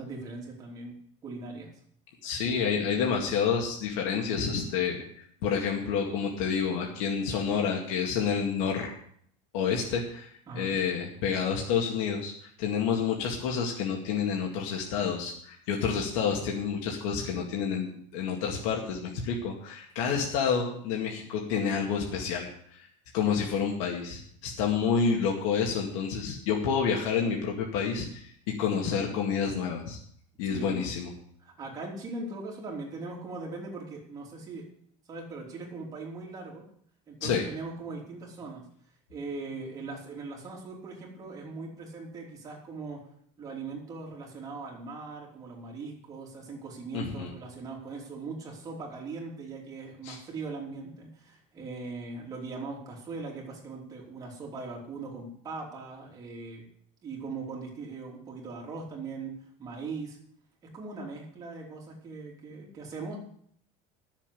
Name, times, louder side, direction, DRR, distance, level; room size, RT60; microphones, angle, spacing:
voice 1, 0.0-1.7 10.5-10.7 30.5-30.8 31.4-34.7 35.1-36.7 37.1-38.7 39.1-43.0 43.4-56.6 57.0-59.3 59.6-60.2 60.6-63.2, right 3 dB, 20° right, -2 dB, 3.3 m, -40 dB
voice 2, 2.2-8.9 9.5-12.3 12.6-22.9 23.1-28.3 28.6-30.0 30.4-31.1 37.2-37.4 46.9-47.3 50.0-50.2, left 6 dB, 75° left, 0 dB, 2.2 m, -29 dB
11.0 x 7.3 x 8.4 m, 0.64 s
cardioid pair, 175°, 17 cm